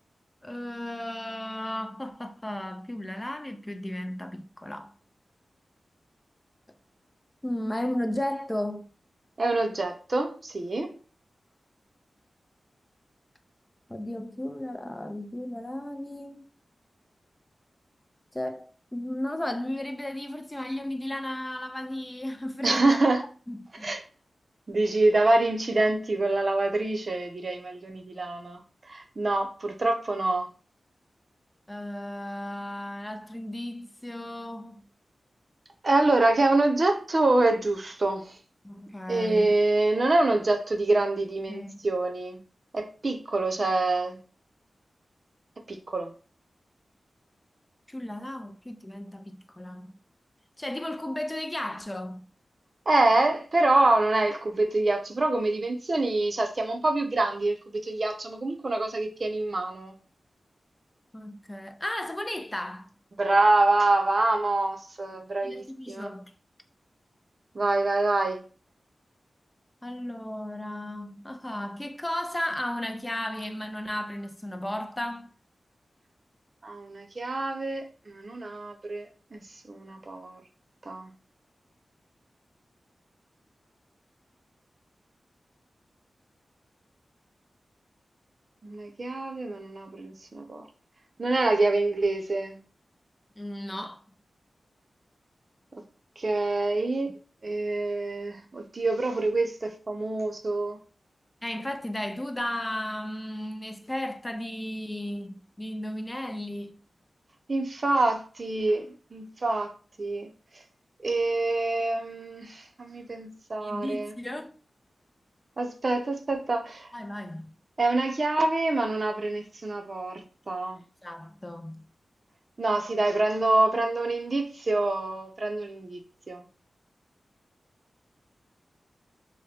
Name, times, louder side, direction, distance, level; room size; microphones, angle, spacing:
voice 1, 0.4-4.9 7.4-8.9 13.9-16.5 18.3-23.0 23.5-23.9 31.7-34.8 38.6-39.5 41.5-41.8 47.9-49.9 50.6-52.2 61.1-62.9 65.4-66.3 69.8-75.3 93.4-94.0 101.4-106.8 113.6-114.5 116.9-117.5 121.0-121.8, left 1 dB, 20° left, 0.4 m, -34 dB
voice 2, 9.4-10.9 22.6-23.2 23.8-24.0 24.7-28.6 28.9-30.5 35.8-38.4 39.1-42.4 42.7-44.2 45.7-46.1 52.9-60.0 63.2-66.1 67.5-68.4 76.6-80.4 80.8-81.1 88.6-90.7 91.2-92.6 96.2-100.8 107.5-110.3 111.0-114.1 115.6-116.9 117.8-120.8 122.6-126.0 126.3-126.4, right 2 dB, 55° right, 0.6 m, -26 dB
2.8 x 2.2 x 3.3 m
cardioid pair, 45°, 0 cm